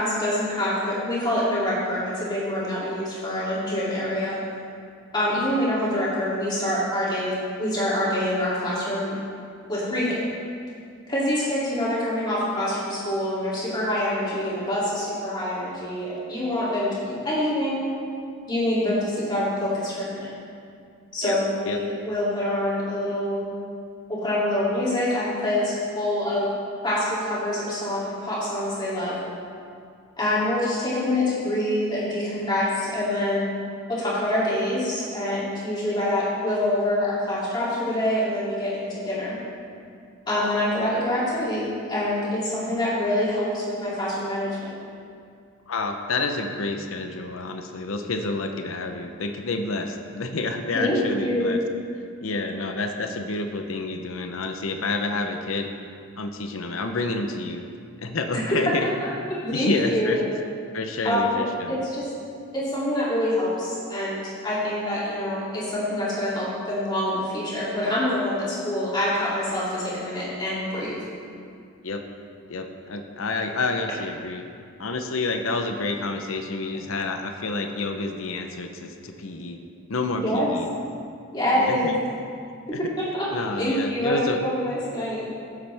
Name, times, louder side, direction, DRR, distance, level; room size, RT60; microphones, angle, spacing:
voice 1, 0.0-4.4 5.1-9.2 9.7-10.3 11.1-17.8 18.5-20.3 21.1-23.5 24.1-26.5 26.8-29.2 30.2-33.5 33.9-39.4 40.3-44.7 50.7-51.7 58.3-58.5 59.0-60.3 61.0-62.1 62.5-70.9 80.2-80.5 81.3-81.9 83.1-83.3 83.6-85.2, left 1 dB, 20° left, -8 dB, 2.6 m, -26 dB
voice 2, 45.7-51.6 52.2-55.7 56.2-57.6 58.0-58.9 59.5-60.2 60.7-61.8 71.8-72.0 72.5-74.5 74.8-79.6 79.9-80.7 81.6-81.9 82.7-82.8 83.3-84.4, left 3 dB, 70° left, 5 dB, 0.7 m, -29 dB
15.5 x 7.3 x 3.4 m, 2.3 s
head